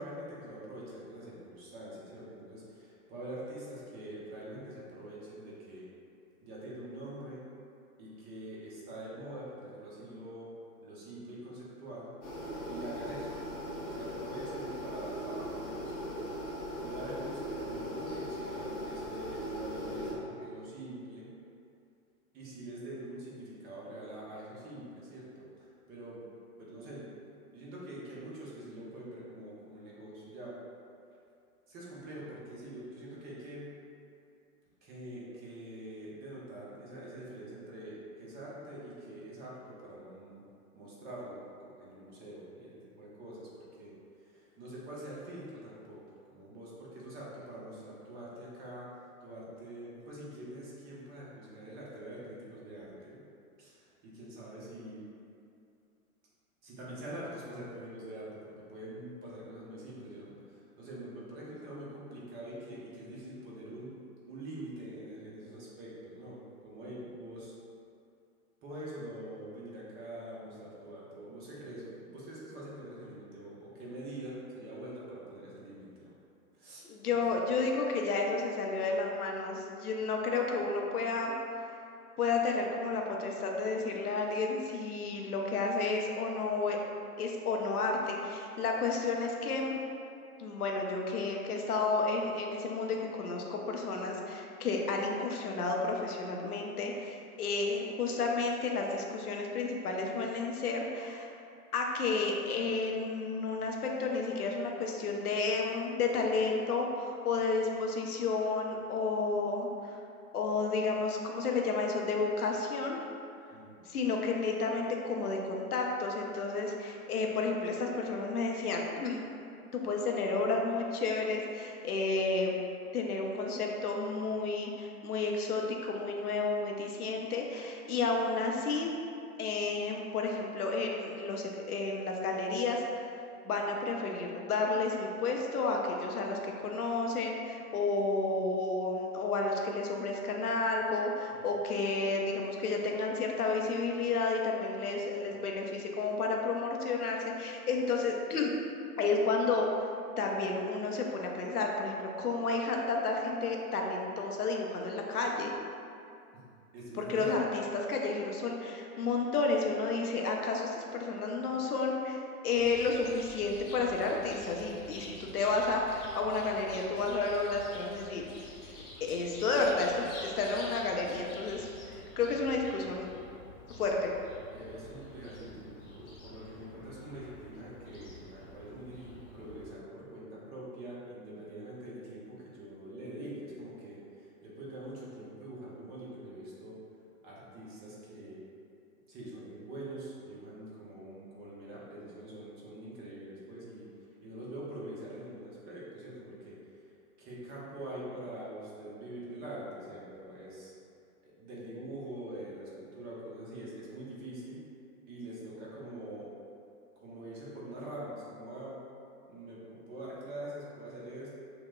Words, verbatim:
realmente que se aprovechan las circunstancias, ¿cierto? Entonces puede haber artistas que realmente se aprovechen de que ya tiene un nombre y que está de moda, por ejemplo así lo, lo simple y conceptual, y hagan eso, se aprovechen para dar a lo simple, y si les den un significado real a eso simple, ¿cierto? Pero, pero no sé, yo siento que, que hay muchos que sí lo pueden ver como, como un negocio, ya. Es que es complejo porque sí, yo, yo siento que hay que, que, que denotar esa, esa diferencia entre que es arte y que es apto para mostrarlo en un museo y ese tipo de cosas, porque no sé cuál sea el filtro tampoco, como vos, porque eso es apto para mostrar tu arte acá, tu arte, pues si quién es quién para considerar el arte de críticos de arte, y quién sabe si, si también sean artes o sean críticos de arte, porque pueden pasar cosas muy simples, ¿no? No sé, me parece que es muy complicado y que, y que es difícil poner un, un límite en esos aspectos, ¿no? Como ahí vos podés o no venir acá a mostrar tu arte, ¿vos qué crees? ¿Vos crees que es fácil poner ese límite? ¿O, o qué medida sería buena para poner ese límite? Yo, yo digo que ya eso se salió de las manos. Yo no creo que uno pueda, pueda tener como la potestad de decirle a alguien si lo que hace es o no, es o no arte. La cuestión es que bueno, yo que, que he estado en, en ese mundo y que conozco personas que han incursionado profesionalmente, eh, justamente las discusiones principales suelen ser a que en un aspecto ni siquiera es una cuestión de, de talento o de disposición o, o digamos, ¿cómo se le llama eso? De vocación, Mm. sino que netamente como de contactos. Entonces, eh, por ejemplo, estas personas me decían, tú puedes tener obras muy chéveres, eh, tener un concepto muy, muy exótico, muy nuevo, muy diciente, y aún así, eh, por ejemplo, en, los, en las galerías van a preferir darles el puesto a aquellos a los que conocen o, o a los que les ofrezcan algo o que digamos que ya tengan cierta visibilidad y también les, les beneficie como para promocionarse. Entonces, ahí es cuando también uno se pone a pensar, por ejemplo, cómo hay tanta gente talentosa dibujando en la calle, Es porque los verdad. artistas callejeros son montones y uno dice, ¿acaso estas personas no son eh, lo suficiente para ser artistas? Y, y si tú te vas a, a una galería, tú vas a ver obras y vas a decir, esto de verdad es- está en una galería. Entonces, creo que es una discusión fuerte. Eh, Es compleja, sí, por, por lo que me cuentas, es una disciplina que, en la cual es muy difícil progresar por cuenta propia, independientemente del tiempo que yo le dedique. Es como que le puedo dar mucho tiempo dibujando móvil, pero he visto artistas que sí son muy buenos, dibujan como con mera precisión, son, son increíbles, pues, y, y no los veo progresar en ningún aspecto, ¿cierto? Porque ¿qué campo hay para usted vivir del arte, ¿cierto? Es del dibujo, de la escultura o cosas así, es, es muy difícil y les toca como, como irse por unas ramas, como ah, me puedo dar clases, puedo hacer esto,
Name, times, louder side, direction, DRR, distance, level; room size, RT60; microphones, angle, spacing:
voice 1, 0.0-5.9 6.4-7.5 8.0-10.5 10.8-12.1 12.7-13.3 13.9-16.5 16.8-21.3 22.3-26.2 26.6-27.1 27.5-30.5 31.7-33.7 34.8-40.4 40.7-43.9 44.2-46.0 46.3-53.3 53.6-55.1 56.6-63.9 64.3-67.5 68.6-76.1 76.6-77.4 113.5-113.8 141.3-141.7 145.3-145.4 156.3-156.5 156.7-157.4 171.8-172.3 174.5-186.8 187.2-188.4 189.1-196.6 197.2-200.7 201.4-204.7 205.1-206.3 207.0-208.8 209.3-211.3, right 1 dB, 20° right, -6 dB, 0.7 m, -45 dB
sound 1, 12.2-20.1, equal, 20° left, 0.6 m, -39 dB
voice 2, 76.9-81.3 82.2-86.8 87.2-89.8 90.4-101.3 101.7-110.0 110.3-113.0 113.9-119.2 119.7-122.5 122.9-128.9 129.4-133.1 133.4-148.5 149.0-149.7 150.2-155.5 157.0-168.2 169.0-173.1 173.7-174.1, left 3 dB, 80° left, 0 dB, 0.6 m, -31 dB
Chirp tweet, 162.6-179.7, left 2 dB, 55° left, 0.9 m, -49 dB
5.9 x 2.1 x 2.2 m, 2.5 s
figure-of-eight pair, 110°, 44 cm